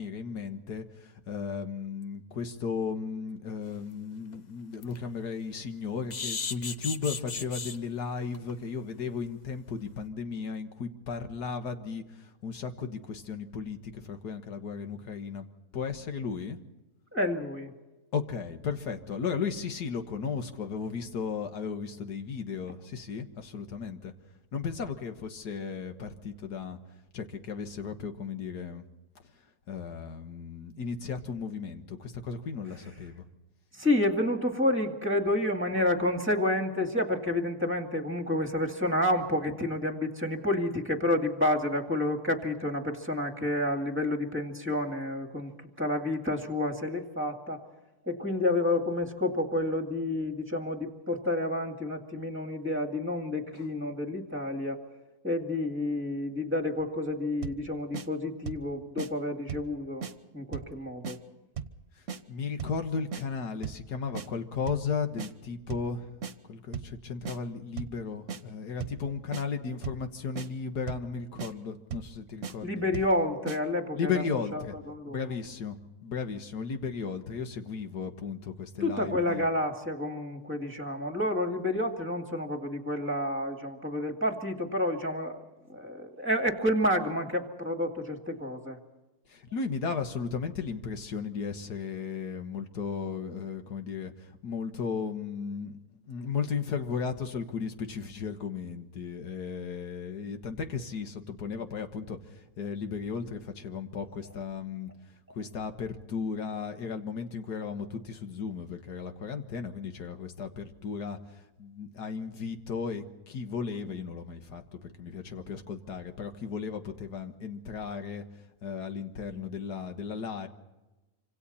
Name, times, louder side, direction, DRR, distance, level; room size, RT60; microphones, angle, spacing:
voice 1, 0.0-15.5 15.7-16.6 18.1-24.1 24.5-26.8 27.1-28.8 29.7-33.3 53.5-53.7 62.0-66.1 66.5-72.8 73.9-74.8 75.1-79.5 89.3-95.8 96.1-104.9 105.3-118.2 118.6-120.5, left 5 dB, 85° left, 7 dB, 2.1 m, -35 dB
sound 1, 3.8-3.9 4.3-4.4 4.8-5.0 6.1-7.8 8.3-8.5 8.8-8.9 9.2-9.3, left 5 dB, 40° left, 0.6 m, -35 dB
voice 2, 17.1-17.7 33.7-45.5 45.8-47.6 48.1-54.8 55.2-60.1 60.3-61.2 72.6-74.2 74.5-74.6 74.9-75.2 78.8-85.4 85.7-88.8, left 1 dB, 5° right, 4 dB, 2.2 m, -29 dB
sound 2, 57.4-57.6 57.9-58.1 58.5-58.7 59.0-59.1 59.5-59.7 60.0-60.1 60.5-60.7 61.0-61.2 61.6-61.8 62.1-62.2 62.6-62.8 63.1-63.2 63.6-63.8 64.1-64.3 64.7-64.9 65.2-65.3 65.7-65.9 66.2-66.3 66.7-67.0 67.2-67.4 67.8-68.0 68.3-68.4 68.8-69.0 69.3-69.4 69.8-70.1 70.3-70.5 70.9-71.1 71.4-71.5 71.9-72.1 72.4-72.5 72.9-73.2 73.5-73.6, right 7 dB, 55° right, 1.3 m, -36 dB
26.5 x 26.0 x 4.2 m, 1.1 s
omnidirectional pair, 1.7 m